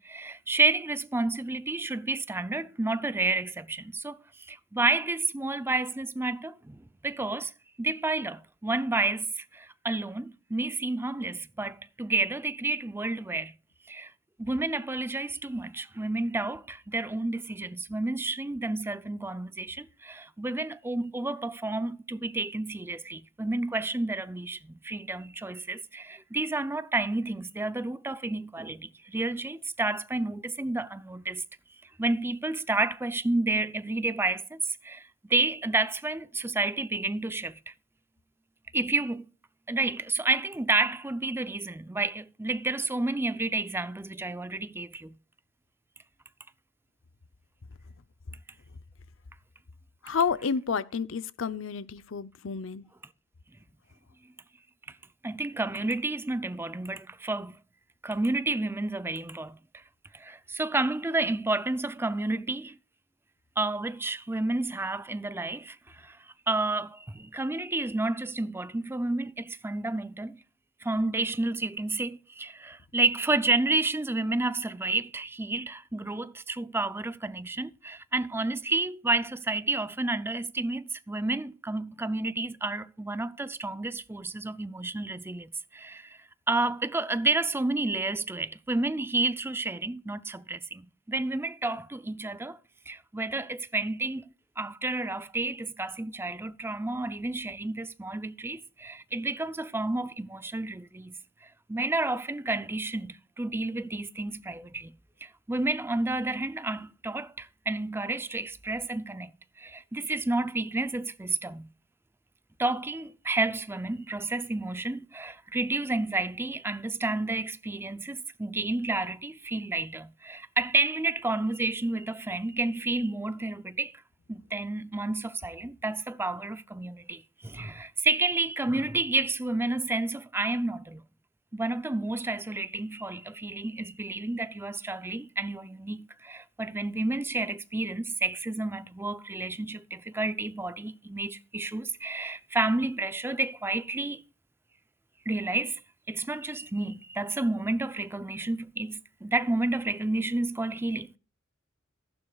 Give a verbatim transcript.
Sharing responsibility should be standard, not a rare exception. So, why these small biases matter? Because they pile up. One bias alone may seem harmless, but together they create world where women apologize too much. Women doubt their own decisions. Women shrink themselves in conversation. Women o- overperform to be taken seriously. Women question their ambition, freedom, choices. These are not tiny things, they are the root of inequality. Real change starts by noticing the unnoticed. When people start questioning their everyday biases, they that's when society begin to shift. If you Right, so I think that would be the reason why, like, there are so many everyday examples which I already gave you. How important is community for women? I think community is not important, but for community women's are very important. So coming to the importance of community, uh, which women's have in their life, uh, community is not just important for women, it's fundamental, foundationals you can say. Like for generations, women have survived, healed, growth through power of connection. And honestly, while society often underestimates women, com- communities are one of the strongest forces of emotional resilience. Uh, because uh, there are so many layers to it. Women heal through sharing, not suppressing. When women talk to each other, whether it's venting after a rough day, discussing childhood trauma, or even sharing their small victories, it becomes a form of emotional release. Men are often conditioned to deal with these things privately. Women, on the other hand, are taught and encouraged to express and connect. This is not weakness, it's wisdom. Talking helps women process emotion, reduce anxiety, understand their experiences, gain clarity, feel lighter. A ten minute conversation with a friend can feel more therapeutic than months of silence. That's the power of community. Secondly, community gives women a sense of I am not alone. One of the most isolating fol- feeling is believing that you are struggling and you are unique. But when women share experience, sexism at work, relationship difficulty, body image issues, family pressure, they quietly realize it's not just me. That's a moment of recognition. It's that moment of recognition is called healing.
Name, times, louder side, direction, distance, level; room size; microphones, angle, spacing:
voice 1, 0.0-4.2 4.5-6.8 7.0-7.5 7.8-9.3 9.6-13.5 13.9-14.1 14.4-24.6 24.8-31.4 32.0-34.6 34.8-35.0 35.3-37.5 38.7-39.2 39.7-45.1 55.2-57.6 58.0-59.6 60.2-62.7 63.6-65.7 66.5-70.4 70.8-85.5 85.7-86.0 86.5-92.6 92.9-94.2 94.6-101.2 101.7-104.9 105.5-109.3 109.6-111.7 112.6-123.9 124.3-131.0 131.5-144.2 145.3-145.8 146.1-151.2, right 2 dB, 10° right, 0.5 m, -30 dB
voice 2, 50.0-52.9, left 6 dB, 90° left, 0.7 m, -30 dB
14.0 x 11.5 x 2.4 m
head